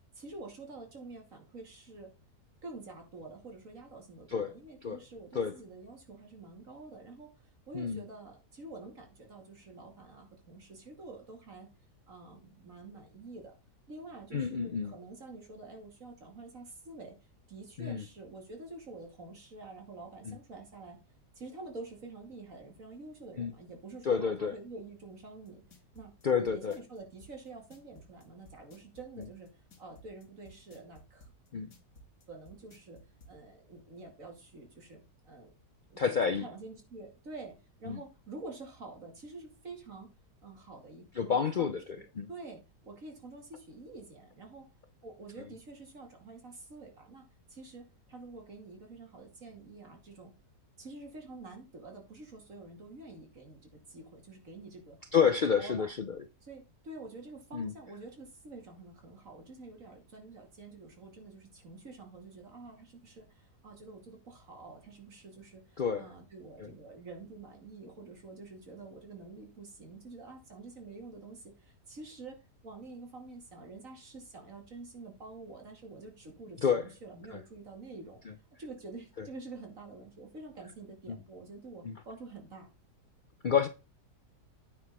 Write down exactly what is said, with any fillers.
其实我收到的正面反馈是更加多的，或者说压倒性的多的，因为平时我对自己的要求还是蛮高的，然后我也觉得、嗯、其实我能感觉到就是老板啊和同事其实都有都还啊、呃、蛮满意的。另外就是可能像你说的、嗯嗯嗯、哎我需要转换一下思维，的确是、嗯、我觉得就是我的同事啊然后老板相处来下来、嗯、其实他们都是非常厉害的人，非常优秀的人嘛、嗯、也不是说他会恶意重伤你。那对对对，你说的的确是要分辨出来嘛。那假如是真的就是、嗯、呃对人不对事，那可嗯可能就是呃你也不要去就是呃太在意，太往心去。对，然后如果是好的、嗯、其实是非常嗯好的一有帮助的。对、嗯、对，我可以从中吸取意见，然后我我觉得的确是需要转换一下思维吧。那其实他如果给你一个非常好的建议啊，这种其实是非常难得的，不是说所有人都愿意给你这个机会，就是给你这个。对，是的，是的，是的。所以，对，我觉得这个方向，嗯、我觉得这个思维转换的很好。我之前有点钻牛角尖，就有时候真的就是情绪上头，就觉得啊，他是不是啊，觉得我做的不好，他是不是就是对啊，对我这个人不满意，或者说就是觉得我这个能力不行，就觉得啊，讲这些没用的东西。其实往另一个方面想，人家是想要真心的帮我，但是我就只顾着情绪了，没有注意到内容。这个绝对，这个是个很大的问题。我非常感谢你的点拨，我觉得对我帮助很大。很高兴。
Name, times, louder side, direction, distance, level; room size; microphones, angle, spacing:
voice 1, 0.1-2.1 2.6-7.3 7.7-11.7 12.1-13.5 13.9-17.2 17.5-21.0 21.4-25.6 25.9-26.1 26.4-29.5 29.8-31.3 32.3-33.0 33.3-35.5 35.9-37.5 37.8-40.1 40.4-44.7 45.0-50.3 50.8-55.0 55.3-55.9 56.4-78.3 78.6-82.7, right 3 dB, 55° right, 2.9 m, -48 dB
voice 2, 14.3-14.9 17.8-18.0 20.2-20.4 23.4-23.5 24.0-24.5 26.2-26.8 29.2-29.3 31.5-31.7 36.0-36.5 37.9-38.0 41.1-42.3 55.1-56.2 57.5-57.7 65.8-66.1 66.6-66.7 76.6-76.8 77.3-77.4 78.3-78.4 81.8-82.0 83.4-83.7, left 6 dB, 85° left, 0.4 m, -29 dB
sound 1, 25.5-33.4, left 1 dB, 60° left, 2.1 m, -56 dB
9.1 x 4.7 x 5.4 m
omnidirectional pair, 1.7 m